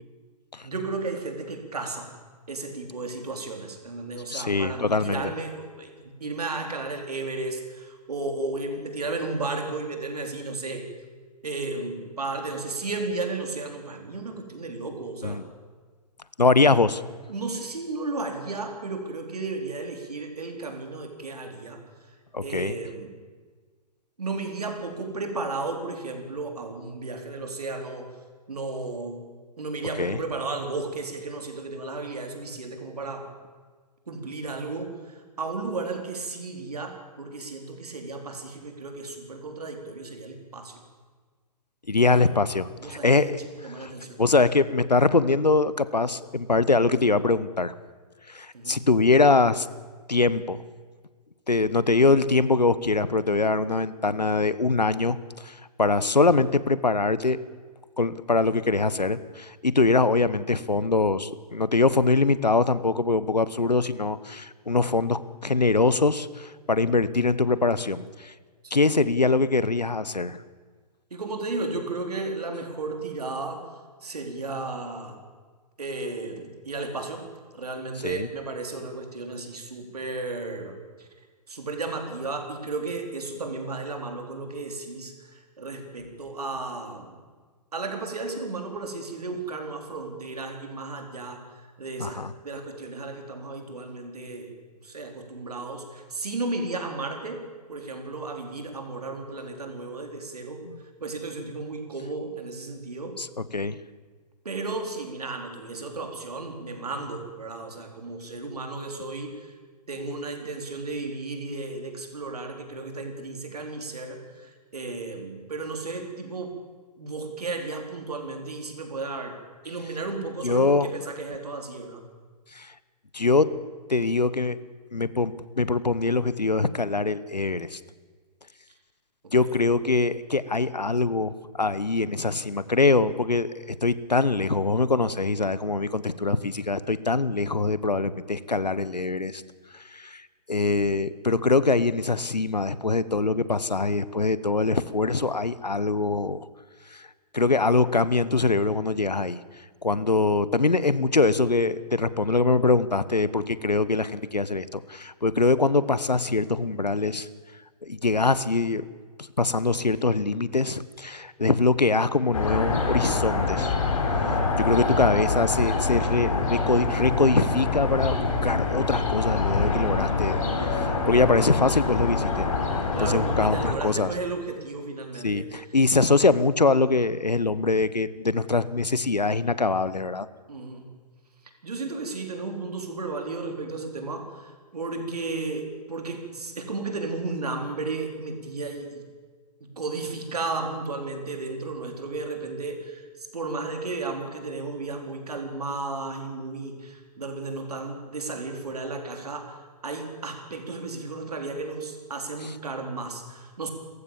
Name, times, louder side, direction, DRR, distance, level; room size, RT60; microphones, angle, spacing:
voice 1, 0.6-2.1 2.5-5.9 6.2-10.9 11.4-15.4 17.3-21.8 22.4-23.2 24.2-28.1 28.5-29.3 29.6-33.3 34.1-40.7 42.0-42.4 42.8-44.2 48.5-48.8 68.6-68.8 71.1-73.7 74.0-75.2 75.8-77.3 77.5-81.1 81.5-87.2 87.7-94.5 94.8-100.6 101.0-103.2 104.4-109.6 109.9-116.6 117.0-119.3 119.6-122.0 129.2-129.7 164.8-165.0 172.9-175.5 180.5-180.9 181.6-189.0 189.6-203.7, right 3 dB, 70° right, 4 dB, 4.4 m, -34 dB
voice 2, 4.3-5.3 15.2-15.4 16.4-17.0 22.3-22.7 30.0-30.2 41.9-43.4 43.8-43.9 44.2-47.7 48.3-49.7 50.1-50.6 51.5-57.4 58.0-68.3 68.7-70.4 78.0-78.3 92.0-92.3 100.6-100.8 103.2-103.3 103.5-103.8 120.4-120.9 122.5-122.7 123.1-123.5 123.9-124.6 124.9-127.8 129.3-139.4 139.7-140.2 140.5-146.4 146.9-147.1 147.3-149.4 149.8-157.3 157.8-158.8 159.4-163.7 164.3-172.5 173.0-174.1 175.2-180.3, left 3 dB, 85° left, 16 dB, 1.1 m, -23 dB
sound 1, 162.3-173.7, left 4 dB, 55° left, 4.4 m, -25 dB
28.5 x 15.0 x 7.3 m, 1.5 s
figure-of-eight pair, 125°, 21 cm